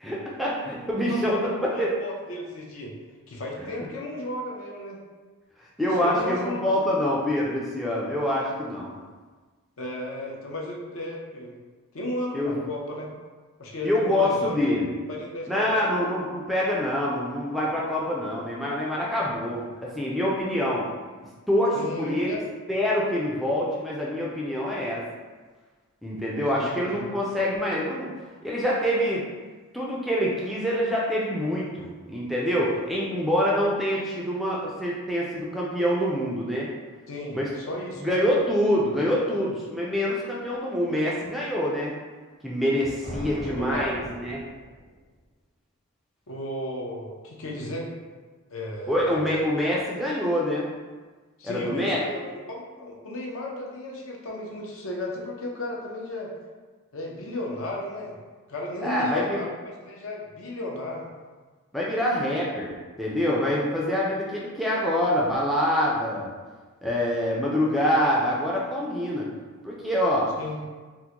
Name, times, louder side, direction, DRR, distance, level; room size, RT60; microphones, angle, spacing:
voice 1, 0.0-2.0 3.6-3.7 5.8-8.9 12.3-12.6 13.8-14.9 15.5-20.9 21.5-22.3 22.7-25.0 26.0-28.1 28.4-29.2 29.7-36.7 37.3-37.5 38.0-41.9 42.4-44.5 48.9-50.7 51.4-52.0 58.8-59.4 61.7-66.3 66.8-69.3 69.6-70.3, equal, ahead, -5 dB, 0.3 m, -25 dB
voice 2, 1.0-2.9 3.3-5.0 6.0-6.6 9.8-11.5 11.9-13.1 13.6-14.8 15.1-15.9 21.7-22.4 26.5-27.1 37.1-38.2 43.4-43.9 46.3-47.9 48.5-49.4 51.4-56.3 56.9-58.1 58.5-59.5 59.8-61.1 70.4-70.6, left 1 dB, 65° left, -2 dB, 0.6 m, -34 dB
sound 1, 43.0-45.0, equal, 25° left, 0.7 m, -38 dB
3.6 x 2.1 x 2.8 m, 1.4 s
head